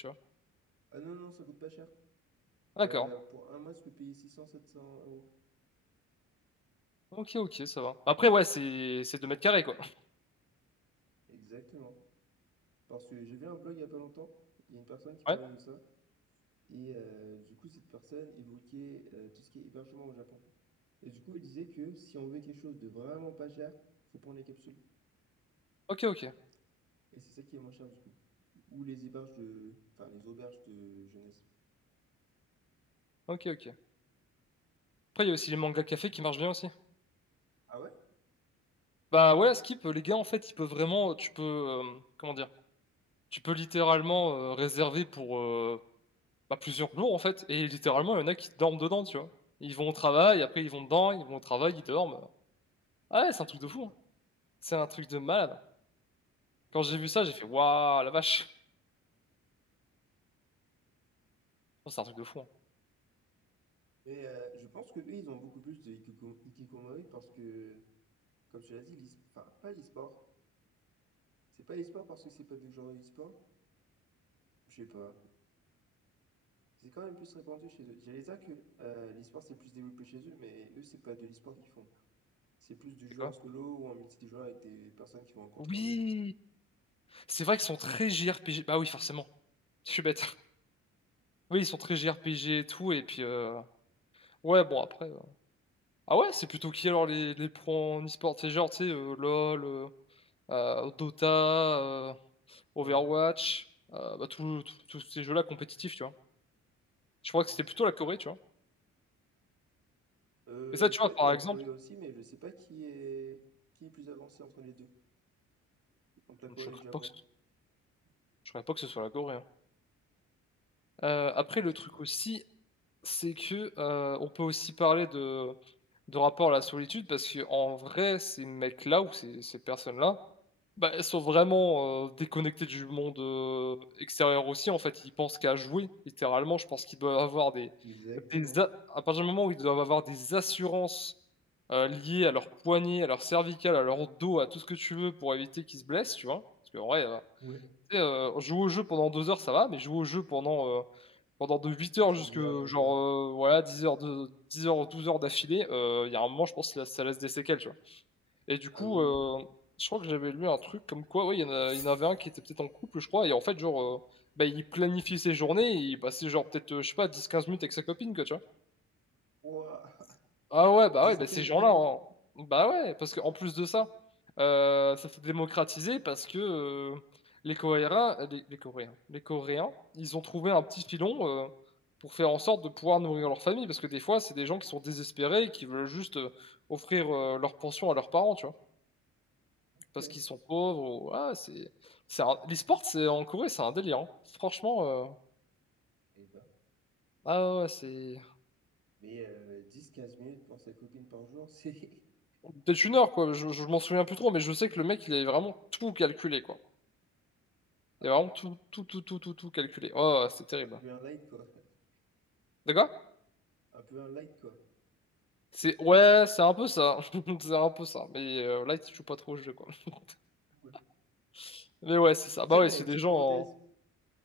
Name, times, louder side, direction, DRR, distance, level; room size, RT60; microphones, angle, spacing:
voice 1, 0.9-1.9 2.8-5.3 11.3-11.9 12.9-14.3 14.7-15.8 16.7-20.4 21.0-23.7 24.2-24.8 27.1-28.1 28.7-31.4 37.7-37.9 53.4-54.0 56.9-57.1 64.0-67.8 68.5-70.1 71.5-73.3 74.7-75.2 76.8-81.9 82.6-86.0 102.8-103.1 107.5-107.6 110.5-113.4 113.8-114.9 116.3-117.2 121.5-121.6 121.9-122.0 137.8-138.6 147.4-147.6 152.1-152.9 158.7-159.2 169.4-170.2 171.0-171.8 190.0-190.2 196.1-196.5 199.0-202.0 210.8-211.5 213.7-214.6 220.5-220.7 222.5-223.5, right 6 dB, 50° right, 4 dB, 2.6 m, -46 dB
voice 2, 2.8-3.1 7.1-9.9 15.3-15.4 26.0-26.3 33.3-33.7 35.2-36.7 39.1-42.5 43.3-45.8 46.6-49.3 49.6-52.3 53.1-53.9 54.6-55.5 56.7-58.5 61.9-62.4 83.2-83.3 85.6-86.3 87.1-89.2 89.9-90.3 91.5-93.6 94.4-95.2 96.1-99.9 100.5-102.2 102.5-103.6 103.9-106.1 107.2-108.4 110.7-111.6 118.5-119.4 121.0-122.4 123.0-125.5 126.1-130.2 130.8-135.9 136.2-137.7 138.3-141.1 141.7-146.4 146.7-147.2 147.9-150.8 151.4-158.0 158.5-159.4 159.8-162.3 162.6-164.0 164.4-168.4 170.5-172.0 172.4-173.9 174.4-177.0 177.4-181.5 182.0-188.5 189.9-191.7 192.1-194.1 194.4-195.1 197.3-198.3 202.7-205.5 205.8-206.6 208.0-210.8 212.7-212.9 215.5-219.8 221.3-223.4, left 3 dB, 20° left, 17 dB, 0.8 m, -30 dB
sound 1, 159.1-165.1, left 3 dB, 45° left, 4.0 m, -55 dB
25.5 x 24.5 x 4.9 m, 0.69 s
cardioid pair, 90°, 30 cm